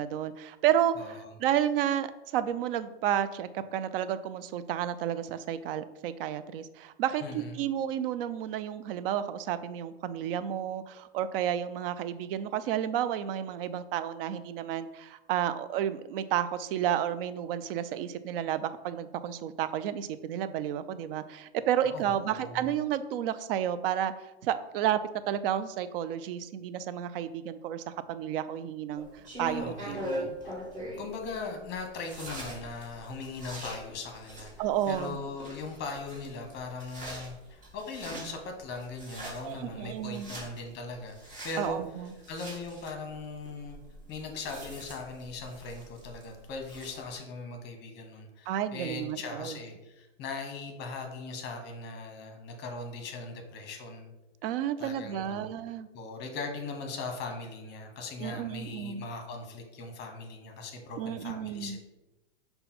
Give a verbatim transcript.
Dun. Pero Oo. dahil nga sabi mo nagpa-check-up ka na talaga, kumonsulta ka na talaga sa psychal psychiatrist. Bakit Mm. hindi mo inuna muna yung halimbawa kausapin mo yung pamilya mo or kaya yung mga kaibigan mo? Kasi halimbawa yung mga mga ibang tao na hindi naman, ah, or may takot sila or may nuance sila sa isip nila na baka 'pag nagpakonsulta ako diyan isipin nila baliw ako, 'di ba? Eh, pero ikaw bakit ano Oo. yung nagtulak sa'yo para sa lalapit na talaga ako sa psychologist, hindi na sa mga kaibigan ko or sa kapamilya ko hihingi ng payo o tulong? Kumbaga na-try ko naman na humingi ng payo sa kanila. Pero Oo. yung payo nila parang okey lang, sapat lang ganyan. Oo naman, may point Mm. naman din talaga. Pero Oo. alam mo yung parang may nagsabi rin sa'kin na isang friend ko talaga, twelve years na kasi kaming magkaibigan nun. Ay, ang galing Eh, naman siya nun. kasi naibahagi niya sa'kin na nagkaroon din siya ng depression. Ah, talaga? Parang oo, regarding naman sa family niya kasi nga may Mm. mga conflict yung family niya kasi broken family Mm. sila.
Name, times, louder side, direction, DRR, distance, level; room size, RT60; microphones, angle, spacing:
voice 1, 0.0-24.1 24.4-25.0 25.3-29.1 29.4-30.4 34.6-35.2 39.4-40.3 41.6-42.1 48.5-49.6 54.4-55.9 58.2-59.1 61.0-61.8, right 10 dB, 60° right, 13 dB, 0.4 m, -31 dB
voice 2, 7.2-7.5 21.9-22.7 29.4-30.5 31.0-34.5 34.9-41.8 42.3-43.8 44.1-54.1 54.8-55.5 55.9-61.8, left 3 dB, 30° left, 4 dB, 0.9 m, -39 dB
sound 1, 29.0-47.2, equal, 20° right, 1.6 m, -43 dB
5.3 x 2.2 x 4.2 m, 1.0 s
hypercardioid pair, 120°, 33 cm